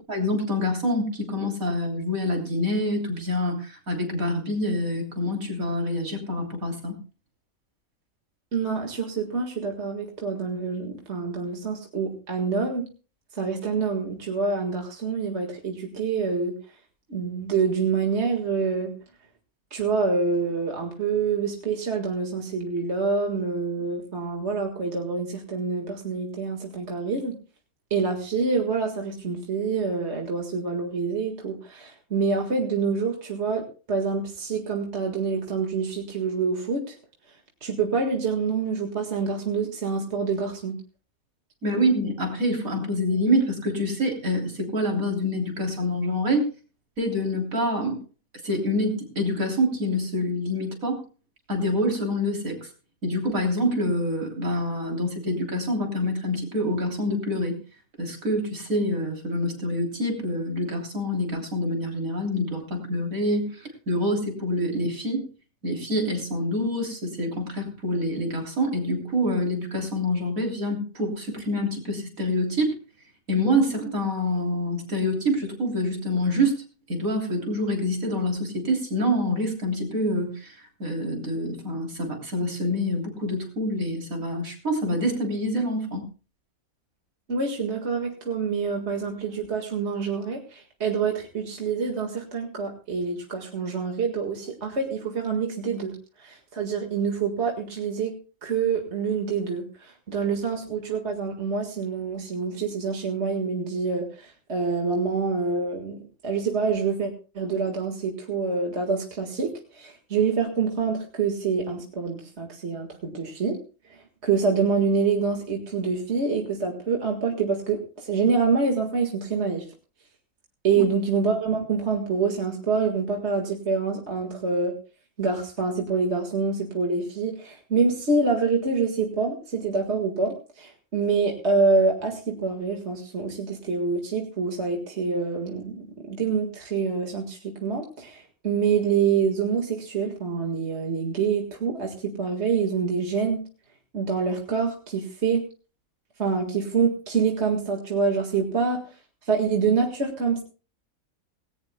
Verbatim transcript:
Par exemple, ton garçon qui commence à jouer à la dinette ou bien avec Barbie, euh, comment tu vas réagir par rapport à ça? Non, sur ce point, je suis d'accord avec toi dans le, enfin, dans le sens où un homme, ça reste un homme. Tu vois, un garçon, il va être éduqué euh, de- d'une manière, euh, tu vois, euh, un peu spéciale dans le sens c'est lui l'homme. euh, Enfin, voilà, quoi, il doit avoir une certaine personnalité, un certain charisme. Et la fille, voilà, ça reste une fille, euh, elle doit se valoriser et tout. Mais en fait, de nos jours, tu vois, par exemple, si comme tu as donné l'exemple d'une fille qui veut jouer au foot, tu peux pas lui dire non, ne joue pas, c'est un garçon de... c'est un sport de garçon. Ben oui, mais après, il faut imposer des limites parce que tu sais, euh, c'est quoi la base d'une éducation non genrée? C'est de ne pas. C'est une é- éducation qui ne se limite pas à des rôles selon le sexe. Et du coup, par exemple, euh, ben, dans cette éducation, on va permettre un petit peu aux garçons de pleurer. Parce que tu sais, euh, selon nos stéréotypes, euh, le garçon, les garçons de manière générale ne doivent pas pleurer. Le rose, c'est pour le- les filles. Les filles, elles sont douces, c'est le contraire pour les, les garçons. Et du coup, euh, l'éducation non genrée vient pour supprimer un petit peu ces stéréotypes. Et moi, certains stéréotypes, je trouve justement justes et doivent toujours exister dans la société. Sinon, on risque un petit peu euh, euh, de... Enfin, ça va, ça va semer beaucoup de troubles et ça va, je pense, que ça va déstabiliser l'enfant. Oui, je suis d'accord avec toi, mais euh, par exemple, l'éducation non genrée, elle doit être utilisée dans certains cas. Et l'éducation genrée doit aussi... En fait, il faut faire un mix des deux. C'est-à-dire, il ne faut pas utiliser que l'une des deux. Dans le sens où, tu vois, par exemple, moi, si mon, si mon fils vient chez moi, il me dit, euh, Euh, maman, euh, je sais pas, je veux faire de la danse et tout, euh, de la danse classique, je vais lui faire comprendre que c'est un sport, de- enfin, que c'est un truc de fille, que ça demande une élégance et tout de fille et que ça peut impacter parce que c'est- généralement les enfants ils sont très naïfs et donc ils vont pas vraiment comprendre pour eux c'est un sport, ils vont pas faire la différence entre euh, garçons, enfin c'est pour les garçons, c'est pour les filles, même si la vérité je sais pas si t'es d'accord ou pas, mais euh, à ce qui paraît, enfin ce sont aussi des stéréotypes où ça a été euh, démontré euh, scientifiquement. Mais les homosexuels, enfin les, euh, les gays et tout, à ce qui paraît, ils ont des gènes dans leur corps qui fait, enfin qui font qu'il est comme ça, tu vois. Genre c'est pas, enfin il est de nature comme ça.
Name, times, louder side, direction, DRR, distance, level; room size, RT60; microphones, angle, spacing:
voice 1, 0.1-7.0 41.6-46.5 47.0-48.0 48.4-51.0 51.5-52.7 53.0-57.6 58.0-65.3 65.6-72.7 73.3-76.6 76.9-86.0 120.8-120.9, equal, 70° right, 1 dB, 3.7 m, -26 dB
voice 2, 8.5-12.9 13.3-16.6 17.1-19.0 19.7-27.4 27.9-37.0 37.6-40.8 87.3-98.1 98.4-113.6 113.9-119.6 120.6-124.7 125.2-143.4 143.9-145.4 146.2-148.8 149.2-150.4, right 5 dB, 50° right, 2 dB, 2.1 m, -26 dB
19.0 x 17.5 x 2.2 m, 0.37 s
omnidirectional pair, 1.5 m